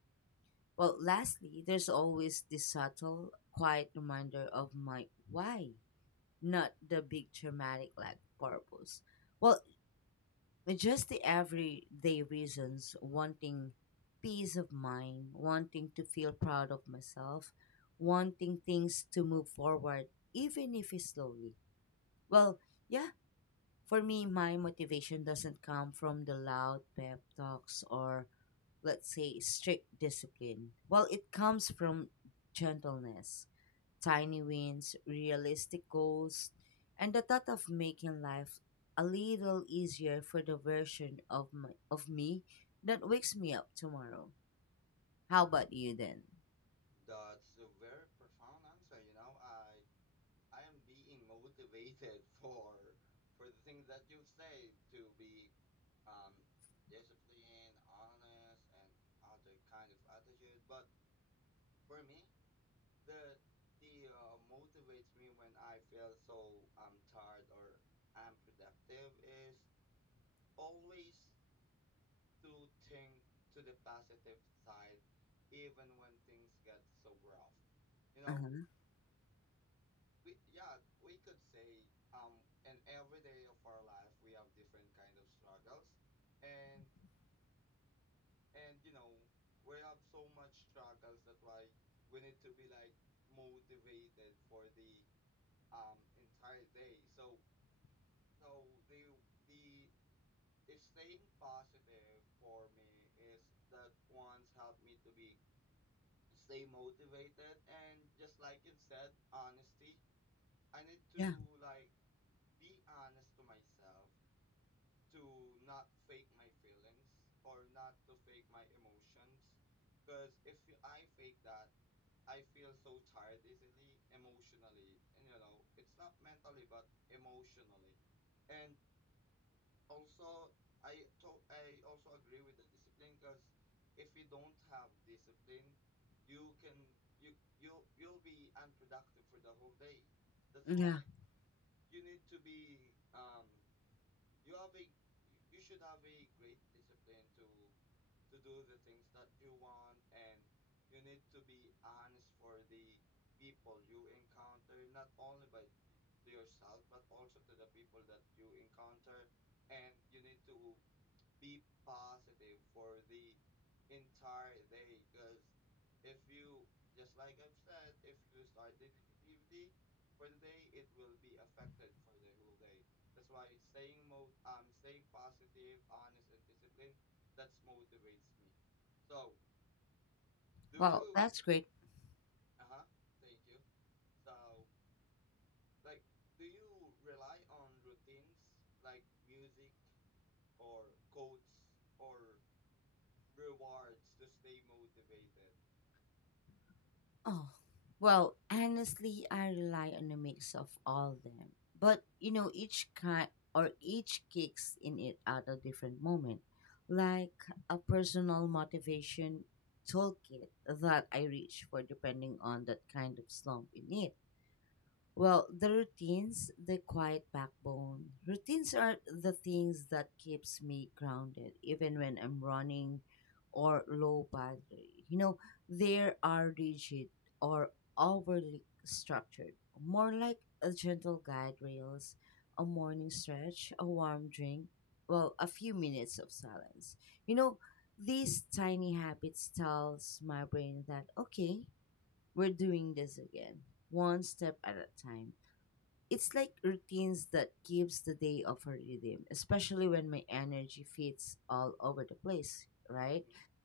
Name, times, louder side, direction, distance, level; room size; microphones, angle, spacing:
voice 1, 0.8-5.7 6.4-8.1 8.4-9.0 9.4-9.6 10.7-13.7 14.2-17.4 18.0-20.1 20.3-21.5 22.3-22.6 22.9-23.1 23.9-28.2 28.8-32.1 32.5-33.4 34.0-35.6 35.9-36.5 37.0-38.5 39.0-42.4 42.8-44.3 45.3-46.2 78.3-78.6 111.2-111.3 140.7-141.0 180.8-181.6 197.2-197.5 198.0-201.5 201.7-203.3 203.5-206.4 206.9-209.4 209.9-214.1 215.2-223.0 223.5-227.1 227.4-227.7 228.0-230.4 230.6-232.1 232.6-234.7 235.1-236.9 237.3-237.6 238.0-241.7 242.4-243.6 243.9-245.3 246.1-252.6 252.9-253.4, left 6 dB, 70° left, 0.4 m, -37 dB
voice 2, 46.9-49.8 50.5-55.5 56.1-56.4 56.9-58.9 59.2-60.8 61.9-62.3 63.0-63.4 63.8-67.8 68.1-69.6 70.6-71.3 72.4-73.2 73.5-74.4 74.7-75.0 75.5-77.5 78.1-78.4 80.2-85.9 86.4-86.9 88.5-89.3 89.6-91.7 92.1-92.9 93.2-95.0 95.7-97.4 98.4-99.9 100.7-105.3 106.3-110.0 110.7-111.9 112.6-114.1 115.1-119.6 120.1-121.7 122.3-126.8 127.1-127.9 128.5-128.8 129.9-130.5 130.8-133.5 134.0-135.8 136.3-140.0 140.5-141.0 141.9-143.6 144.4-144.9 145.2-147.7 148.3-150.5 150.9-153.0 153.4-155.7 156.2-159.3 159.7-160.8 161.4-161.6 161.9-163.4 163.9-165.5 166.0-166.7 166.9-169.7 170.2-172.8 173.2-176.4 176.7-177.0 177.4-178.5 179.1-179.3 180.7-181.2 182.6-182.9 183.2-183.6 184.2-184.7 185.8-189.7 190.6-191.7 192.0-192.4 193.3-195.5 253.2-253.4, left 1 dB, 15° right, 2.5 m, -60 dB
4.8 x 2.4 x 2.8 m
head